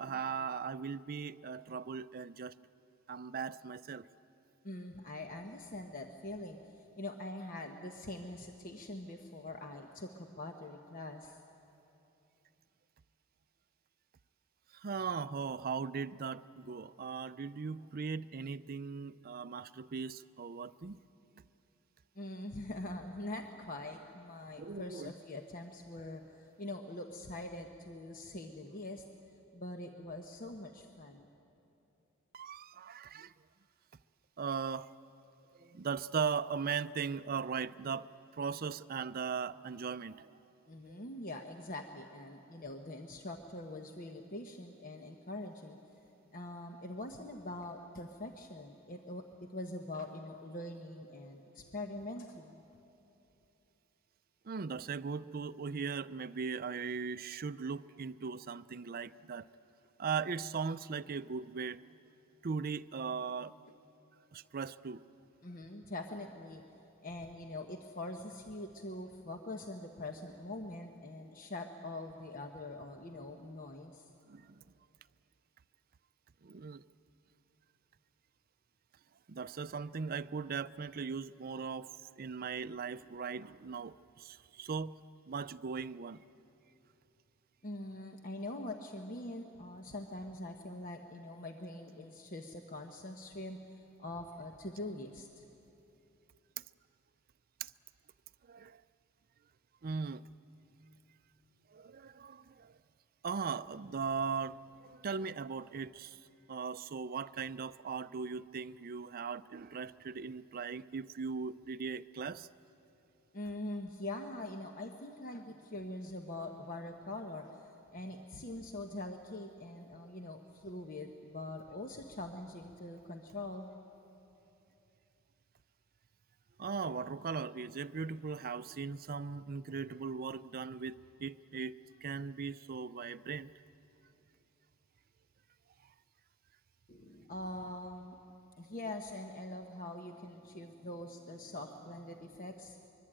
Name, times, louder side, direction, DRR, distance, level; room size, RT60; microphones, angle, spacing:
voice 1, 0.0-2.5 3.1-4.1 14.7-21.0 24.6-25.1 32.3-33.3 34.4-34.9 35.5-40.4 40.9-41.0 54.4-59.5 60.0-61.8 62.4-63.5 64.3-65.0 74.3-74.6 76.4-76.8 79.3-81.9 82.2-85.0 85.3-86.2 97.6-97.7 98.5-98.8 99.8-100.2 101.7-102.8 103.2-106.2 106.5-112.5 118.2-118.3 126.6-131.7 132.0-133.5, right 5 dB, 45° right, 14 dB, 0.5 m, -39 dB
voice 2, 4.6-11.4 22.1-29.0 29.5-31.3 40.7-45.8 46.3-52.6 65.4-66.6 67.0-74.1 87.6-95.4 113.3-123.7 136.9-138.2 138.6-142.8, left 1 dB, 40° left, 4 dB, 1.0 m, -44 dB
24.0 x 22.0 x 8.8 m, 2.9 s
head